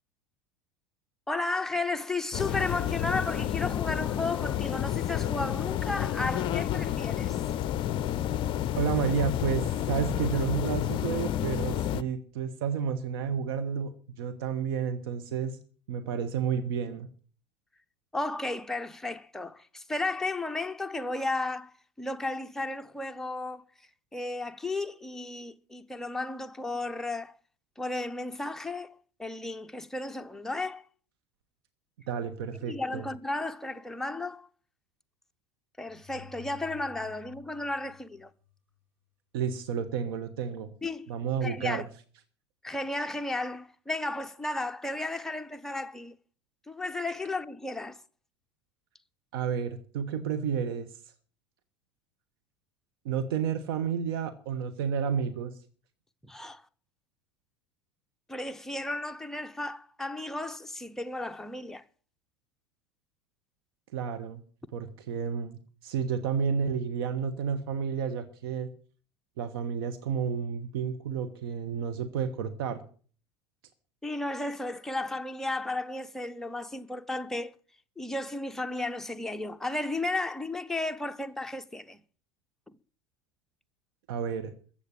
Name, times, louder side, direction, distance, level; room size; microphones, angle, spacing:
voice 1, 1.3-7.4 18.1-23.6 24.1-27.3 27.8-28.9 29.2-30.8 32.7-34.5 35.8-38.3 40.8-41.1 41.4-41.8 42.6-46.2 46.7-48.0 56.2-56.6 58.3-61.8 74.0-77.5 78.0-82.0 82.7-82.8, left 2 dB, 5° left, 0.7 m, -34 dB
sound 1, 2.3-12.0, left 11 dB, 35° left, 0.6 m, -30 dB
voice 2, 8.8-15.6 15.9-17.1 32.1-33.1 39.3-40.7 41.1-41.9 49.3-50.9 53.0-55.5 63.9-64.4 64.7-68.7 69.4-72.8 84.1-84.5, right 7 dB, 60° right, 1.3 m, -31 dB
sound 2, 35.9-38.8, left 7 dB, 15° right, 3.5 m, -51 dB
15.0 x 7.1 x 8.6 m
figure-of-eight pair, 75°, 14 cm